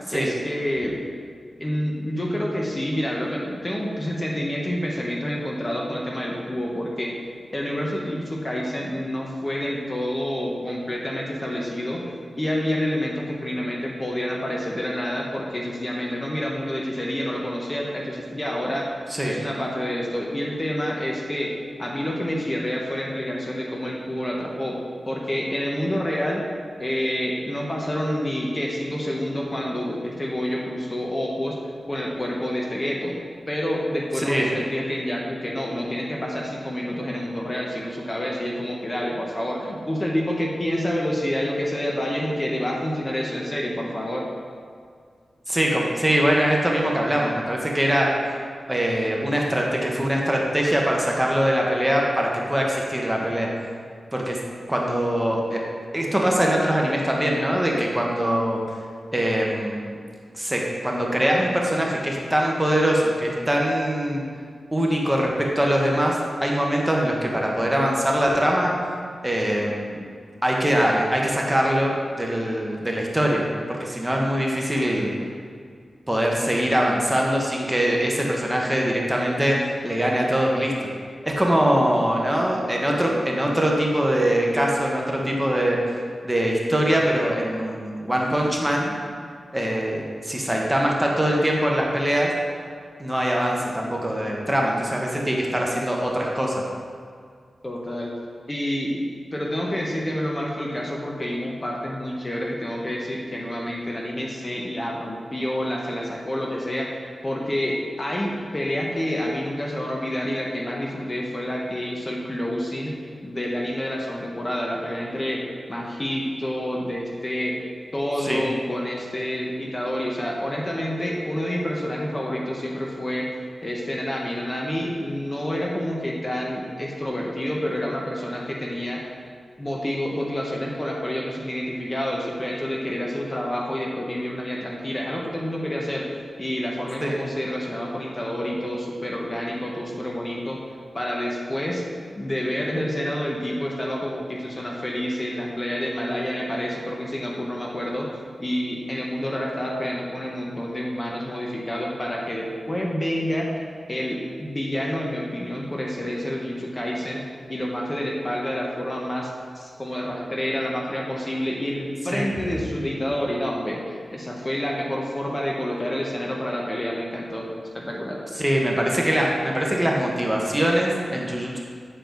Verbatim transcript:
Es Sí, que en- yo creo que sí, mira, lo que, tengo pues, sentimientos y pensamientos encontrados con el tema del jugo, porque el universo de Jujutsu Kaisen no fue del todo completamente establecido y había elementos que genuinamente podían aparecer de la nada porque sencillamente no mira mundo de hechicería, no lo conocía, entonces ya ahora es una sí, parte de esto. Y el tema es que a mí lo que me chirrea fue la explicación de cómo el jugo lo atrapó, porque en el mundo real eh, no pasaron ni ¿qué? cinco segundos cuando este Goyo cruzó ojos con el cuerpo de este Geto. Pero después nos explica sí. que Yaku que no, no tiene que pasar cinco minutos en el mundo real, sino en su cabeza. Y es como que dale, por favor. Usted el tipo que piensa a velocidad y lo que se de rayos y que le va a funcionar eso en serio, por favor. Sí, como- sí, bueno, es esto mismo que hablamos. Me parece que era eh, una estrategia, que fue una estrategia para sacarlo de la pelea para que pueda existir la pelea. Porque s- cuando. Eh, esto pasa en otros animes también, ¿no? De que cuando. em, se, cuando creas un personaje que es tan poderoso, que es tan único respecto a los demás, hay momentos en los que para poder avanzar la trama. em, hay que, hay que sacarlo del- de la historia, porque si no es muy difícil poder seguir avanzando sin que ese personaje directamente le gane a todos, listo. Es como, ¿no? En otro, en otro tipo de caso, en otro tipo de, de historia, pero en One Punch Man, eh, si Saitama está todo el tiempo en las peleas, no hay avance tampoco de trama, entonces a veces tiene que estar haciendo otras cosas. Total. Y, pero tengo que decir que menos mal fue el caso porque hubo partes muy chéveres que tengo que decir que nuevamente el anime se la rompió, la, se la sacó, lo que sea, porque hay peleas que a mí nunca se van a olvidar y la que más disfruté fue la que hizo el closing del anime de la segunda temporada, la pelea entre Majito, de este Todo, Sí, con este Itadori. O sea, honestamente, uno de mis personajes favoritos siempre fue este Nanami. Nanami no era como que tan extrovertido, pero era una persona que tenía motivo, motivaciones con las cuales yo me sentí identificado. El simple hecho de querer hacer un trabajo y después vivir una vida tranquila, es algo que todo el mundo quería hacer. Y la forma en cómo se sí, relacionaba con Itadori, todo súper orgánico, todo súper bonito, para después de ver el Senado del tipo, estaba como que en su zona feliz en las playas de Malaya, me parece, creo que en Singapur, no me acuerdo, y en el mundo real estaba peleando con un montón de humanos modificados para que después venga el villano, en mi opinión, por excelencia de Jujutsu Kaisen y lo mate de la espalda de la forma más como de rastrera, la más fría posible y en frente de sí. su dictador. Y no, hombre, esa fue la mejor forma de colocar el escenario para la pelea, me encantó, espectacular. Sí, me parece que la, me parece que las motivaciones en Jujutsu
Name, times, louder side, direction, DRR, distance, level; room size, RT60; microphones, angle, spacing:
voice 1, 0.1-1.0 1.6-7.1 7.5-12.0 12.4-18.9 19.2-21.5 21.8-24.8 25.0-26.4 26.8-31.6 31.9-33.2 33.5-44.2 97.6-98.1 98.5-99.0 99.3-113.0 113.2-117.6 117.9-123.3 123.6-129.1 129.6-136.1 136.4-140.6 140.9-141.8 142.2-148.1 148.4-157.2 157.5-167.5 167.7-168.2, equal, 30° left, -2 dB, 1.1 m, -28 dB
voice 2, 45.5-48.1 48.7-53.5 54.1-54.4 54.7-55.6 55.9-58.6 59.1-60.0 60.3-64.2 64.7-68.7 69.2-70.0 70.4-75.1 76.1-80.9 81.2-85.8 86.2-88.9 89.5-92.3 93.0-96.6 118.2-118.4 137.0-137.2 162.1-162.3 168.4-171.6, equal, 10° right, -2 dB, 1.3 m, -22 dB
8.7 x 4.6 x 4.0 m, 2.1 s
cardioid pair, 50°, 0 cm